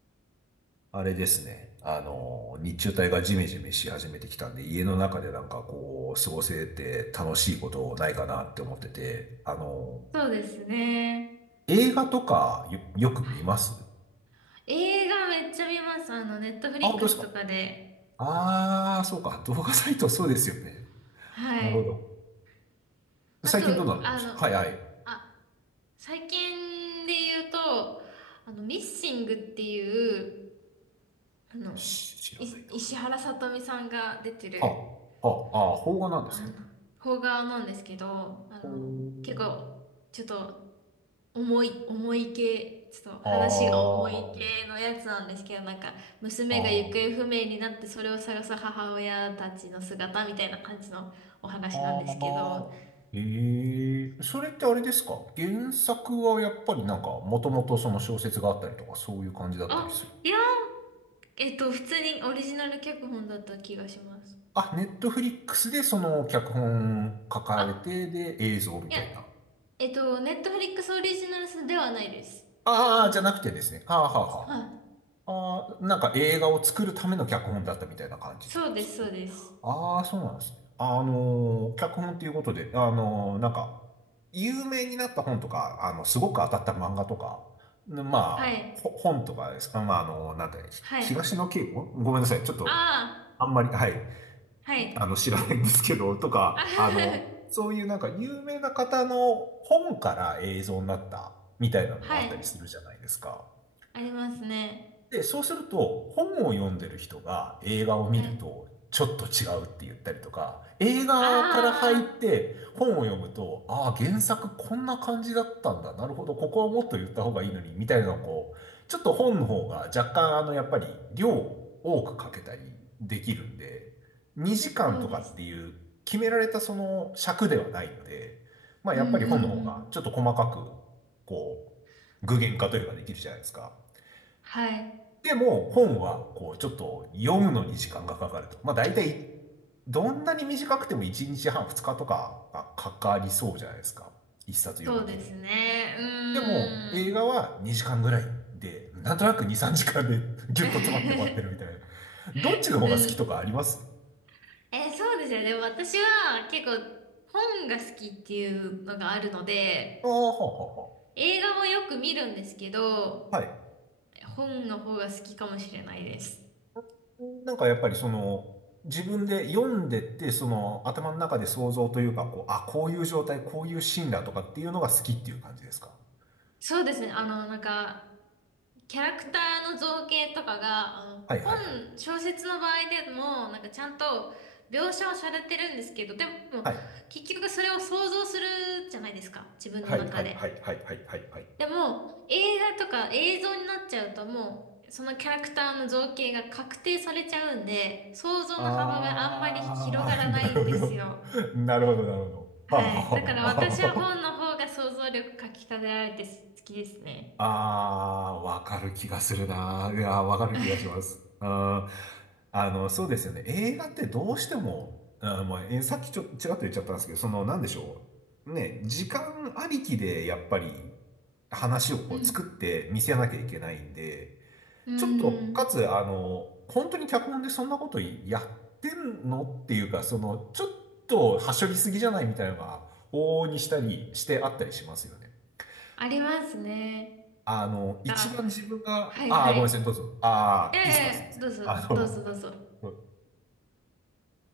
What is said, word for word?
あれですね。あの、日中帯がジメジメし始めてきたんで、家の中でなんかこう、過ごせて楽しいことないかなって思ってて、あの、そうですね。映画とかよ、よく見ます？映画めっちゃ見ます。あの、ネットフあ、リックスと本当ですか？かで。ああー、そうか。動画サイトそうですよね。なるほはい。ど。あと、最近どうなの見ました？はあの、いはい。あ、最近で言うと、あの、ミッシングっていう、あの、し知らいないな。石原さとみさんが出てはる、あ、ああ、邦画なんですね。あの、邦画なんですけど、あほの、結ー。構、ちょっと、重い、重い系、ちょっとあ話が重い系のやつなんですけど、なんか、あ、娘が行方不明になってそれを探す母親たちの姿みたいな感じのおあ話なんですけど、あ、ええ、それってあれですか？原作はやっぱりなんか、もともとその小説があったりとか、そういう感じだったりあ、する？いや、えっと、普通にオリジナル脚本だった気がします。あ、ネットフリックスでその脚本書かれあ、て、で、映像みいや、たいな。えっと、ネットフリックスオリジナルではないです。ああ、じゃなくてですね。はあ、はあ、ははい。あ。ああ、なんか映画を作るための脚本だったみたいな感じってことですか？そうです、そうです。ああ、そうなんですね。あのー脚本っていうことで、あのーなんか、有名になった本とか、あの、すごく当たった漫画とか、まあ、はい。ほ本とかですか、まあ、あの、なんて、ひはい。東野圭吾ごめんなさい。ちょっと、ああんまり、はい、あ、はあの、い。知らないんですけど、とあ、か、あの、そういうなんか有名な方の本から映像になったみたいなのがあったりすはい。るじゃないですか。ありますね。で、そうすると、本を読んでる人が映画を見はい。ると、ちょっと違うって言ったりとか、映画から入っあて本を読むと、ああ、原作こんな感じだったんだ。なるほど、ここはもっと言った方がいいのに、みたいなのをこう、ちょっと本の方が若干、あの、やっぱり量を多くかけたりできるんで、あ、2時間とかっそうです。ていう決められたその尺ではないので、まあうんうやっぱり本の方がちょっんうん。と細かく、こう、具現化というかできるじゃないですか。はい。でも、本は、こう、ちょっと読むのに時間がかかると。まあ、大体、どんなに短くてもいちにちはん、ふつかとかがかかりそうじゃないですか。一冊読そうですむのに。ね。うでも、映画ーん。はにじかんぐらいで、なんとなくに、さんじかんでギュッと詰まって終わってるみたいな。どっちの方が好きとうん。かあります？え、そうですよ。でも私は結構本が好きっていうのがあるのああ、で、はあ、は映画もよく見るんですけあ。はど、い。本の方が好きかもしれないです。なんかやっぱりその、自分で読んでって、その頭の中で想像というか、こう、あ、こういう状態、こういうシーンだとかっていうのが好きっていう感じですか？そうですね。あの、なんか、キャラクターの造形とかが、あの、はいはいはい。本、小説の場合でも、なんかちゃんと描写をされてるんですけど、でも、はい。結局それを想像するじゃないですか。自分のはいはいは中で。いはいはいはいはい。でも、映画とか映像になっちゃうともう、そのキャラクターの造形が確定されちゃうんで、想像の幅があんまり広があー、ならないんでするほよ。ど。なるほどなるほど。はあ、はい。だから私はは本の方が想像力かき立てられて好きですね。あ、あー、わかる気がするな。いや、わかる気がします。あー、あの、そうですよね。映画ってどうしても、あー、まあ、えさっきちょ、ちらっと言っちゃったんですけど、その、なんでしょう。ね、時間ありきでやっぱり話をこう作っうん。て見せなきゃいけないんで、うちょっと、かん。つ、あの、本当に脚本でそんなことやってんのっていうか、その、ちょっとはしょりすぎじゃないみたいなのが、往々にしたりしてあったりしますよね。ありますね。あの、一番自あ、分が、はいああ、ごめんなさい、どうはい。ぞ。ああ、いいですか、すいまええ、せん。どうぞ、どうぞ、あの、どうぞ。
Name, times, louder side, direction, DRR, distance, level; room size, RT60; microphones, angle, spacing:
voice 1, 0.9-10.1 11.7-13.7 16.8-17.2 18.2-20.8 21.2-22.0 23.4-24.8 31.8-32.4 34.6-34.8 35.2-36.5 38.6-39.6 43.2-44.4 46.5-46.9 51.7-52.7 53.1-60.0 64.5-69.1 72.7-74.5 75.3-78.5 79.6-80.5 80.8-83.7 84.3-87.4 87.9-88.5 88.9-92.7 93.4-94.3 95.0-97.2 97.5-101.3 101.6-102.2 102.7-103.4 105.1-108.7 108.9-121.6 121.8-123.8 124.4-125.7 126.1-128.3 128.8-130.8 131.3-131.6 132.2-133.7 134.1-134.2 135.2-139.2 139.9-144.1 144.5-145.0 146.3-153.8 160.0-160.9 163.3-163.5 167.2-168.4 168.8-175.9 181.3-181.7 186.6-186.8 189.8-191.4 198.6-200.9 201.2-203.9 207.4-211.0 211.4-212.2 212.5-215.0 215.2-217.9 218.5-220.9 221.5-224.3 225.0-228.5 228.8-230.7 231.1-232.8 233.1-235.2 235.6-236.0 237.5-241.1 241.7-242.1 242.8-243.1, right 2 dB, 15° right, 7 dB, 0.5 m, -28 dB
voice 2, 10.1-11.3 13.3-13.4 14.7-17.1 17.3-17.8 21.3-21.8 23.5-24.4 25.1-25.2 26.0-30.3 31.5-31.8 32.4-34.7 36.3-36.6 37.0-39.6 40.1-40.6 41.3-42.7 43.0-52.6 59.7-59.9 60.2-60.7 61.4-64.2 67.6-67.7 68.9-69.0 69.8-72.3 73.0-73.3 74.5-74.7 78.5-79.4 88.4-88.7 90.8-91.1 92.7-93.1 94.7-95.0 96.6-97.2 102.0-102.4 103.9-104.8 108.2-108.3 111.2-112.0 124.8-125.2 128.9-129.8 134.4-134.9 144.8-147.1 150.6-151.3 152.3-152.6 152.8-153.1 154.7-156.8 157.3-159.9 161.2-163.2 164.2-166.3 176.6-178.0 178.9-186.7 187.1-190.3 191.6-192.0 192.3-194.6 194.9-201.1 202.7-206.3 206.7-207.2 210.5-210.9 222.1-222.3 224.9-225.6 236.0-237.1 238.1-238.3 239.1-239.6 240.7-242.6, right 4 dB, 70° right, 11 dB, 0.8 m, -30 dB
11.0 x 4.5 x 5.8 m, 1.1 s
head